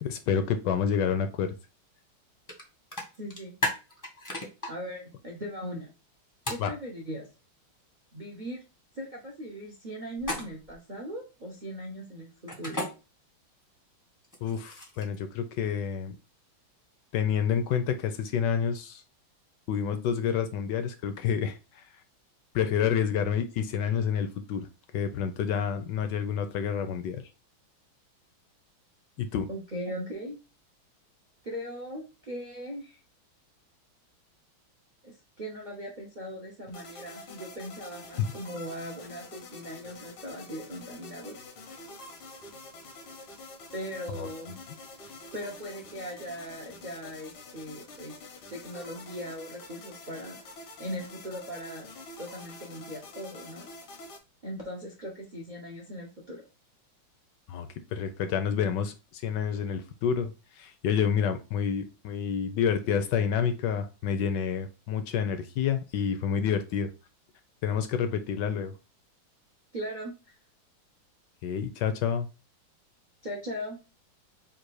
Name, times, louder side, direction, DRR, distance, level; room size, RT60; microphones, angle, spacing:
voice 1, 0.0-1.5 6.6-6.7 14.4-16.2 17.1-19.0 19.7-21.8 22.5-24.7 24.9-27.2 29.2-29.5 38.2-38.3 44.2-44.3 57.5-60.3 60.6-66.9 67.6-68.7 71.4-72.3, left 7 dB, 75° left, 9 dB, 1.1 m, -28 dB
sound 1, 2.5-2.6 2.9-4.7 6.5-6.7 10.2-10.7 12.5-12.9 14.2-15.2, left 1 dB, 20° left, 0.5 m, -33 dB
voice 2, 3.2-3.6 4.7-5.9 6.5-7.3 8.1-8.6 8.9-12.8 29.5-30.4 31.4-33.0 35.0-41.4 43.7-44.6 45.3-48.2 48.5-50.4 50.8-51.9 52.2-53.7 54.4-56.4 69.7-70.1 73.2-73.8, equal, 70° right, -2 dB, 0.4 m, -39 dB
sound 2, 36.7-54.2, left 3 dB, 90° left, 1.8 m, -47 dB
3.9 x 2.4 x 4.6 m, 0.30 s
omnidirectional pair, 2.2 m